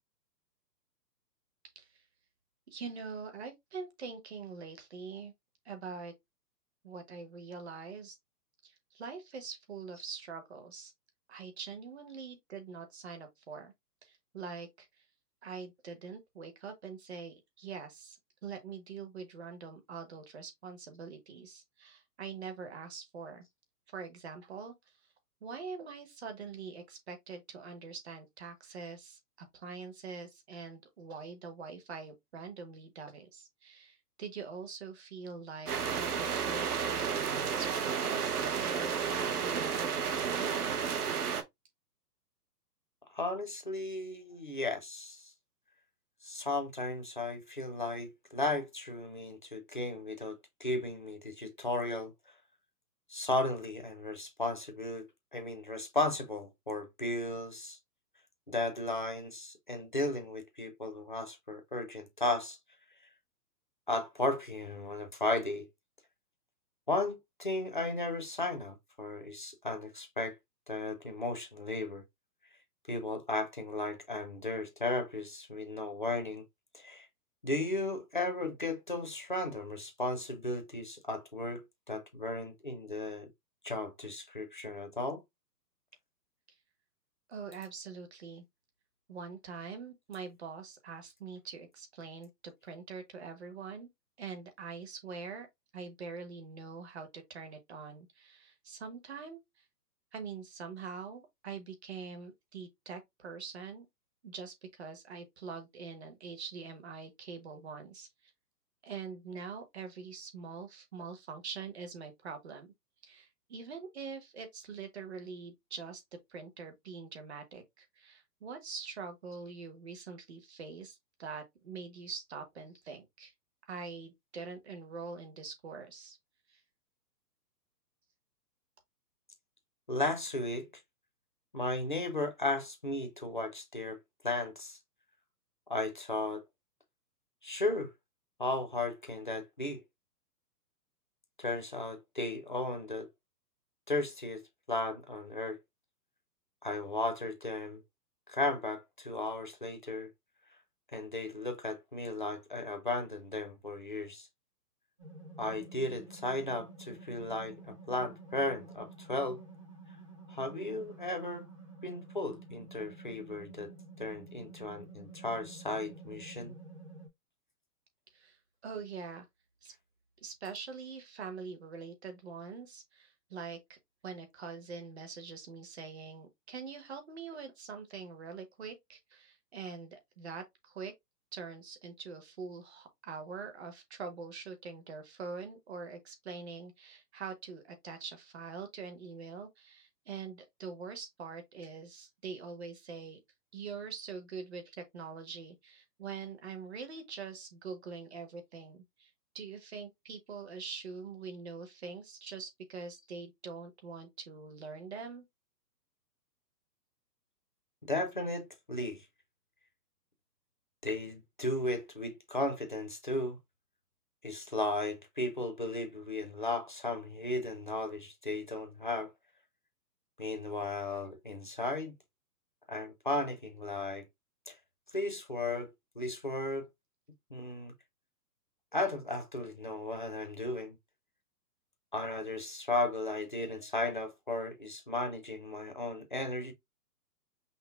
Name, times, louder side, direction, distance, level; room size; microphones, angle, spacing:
voice 1, 2.7-5.3 5.6-6.1 6.8-8.2 8.6-10.9 11.3-13.7 14.0-14.9 15.4-23.4 23.9-24.7 25.4-40.7 87.3-88.4 89.1-93.9 94.2-95.5 95.7-99.4 100.1-103.9 104.2-108.1 108.8-112.7 113.0-116.0 116.3-123.3 123.7-126.2 126.5-126.6 168.1-168.4 168.6-169.3 169.6-169.7 170.2-173.8 174.0-180.9 181.3-193.2 193.5-199.1 199.3-205.2, right 5 dB, 40° right, 1.1 m, -44 dB
sound 1, 35.7-41.4, right 6 dB, 60° right, 1.0 m, -32 dB
voice 2, 43.1-45.2 46.2-52.1 53.1-57.8 58.5-62.6 63.9-65.7 66.9-70.4 70.7-72.0 72.9-76.4 76.7-77.1 77.4-83.3 83.6-85.2 129.9-130.7 131.5-134.0 134.2-134.8 135.7-136.4 137.4-137.9 138.4-139.8 141.4-143.1 143.9-144.4 144.7-145.6 146.6-147.8 148.3-150.1 150.9-154.3 155.4-159.4 160.3-161.5 161.8-163.7 164.0-166.5 207.8-209.0 210.8-213.4 214.2-219.1 220.2-221.9 222.7-224.0 224.5-224.6 224.9-226.7 227.3-227.7 228.7-230.8 231.9-236.5, left 2 dB, 30° left, 0.5 m, -35 dB
sound 2, 155.0-167.1, right 3 dB, 20° right, 0.6 m, -50 dB
5.6 x 2.0 x 3.4 m
hypercardioid pair, 170°, 50 cm